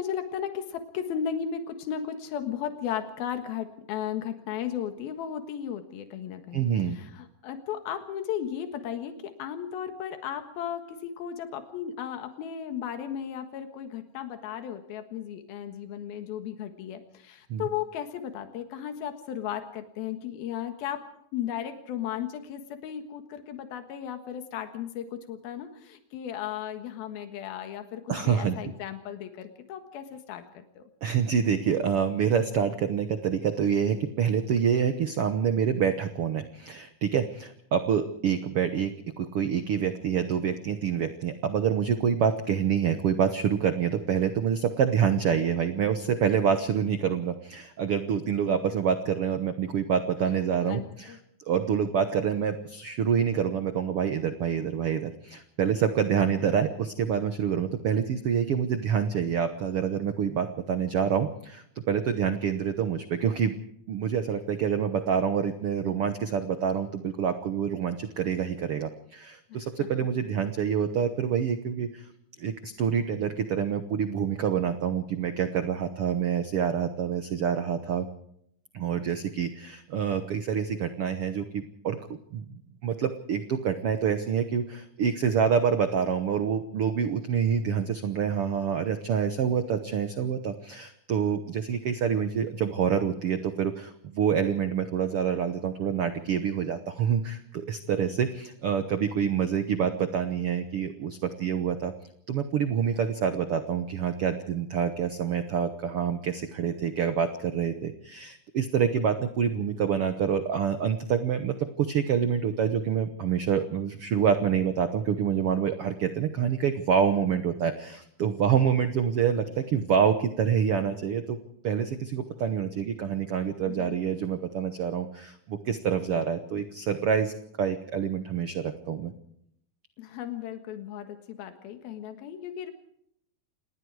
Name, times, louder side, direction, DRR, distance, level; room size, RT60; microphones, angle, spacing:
voice 1, 0.0-21.0 21.3-30.8 50.6-51.2 69.5-69.9 123.7-124.0 130.0-132.7, left 9 dB, 85° left, 7 dB, 3.4 m, -35 dB
voice 2, 6.5-7.0 17.5-17.6 28.1-28.6 31.0-38.9 39.2-51.1 51.5-63.5 63.9-72.0 72.4-78.1 78.7-82.0 82.3-101.9 102.3-121.4 121.6-127.3 127.6-129.1, right 7 dB, 85° right, 9 dB, 1.2 m, -27 dB
27.5 x 20.0 x 4.8 m, 0.73 s
omnidirectional pair, 4.2 m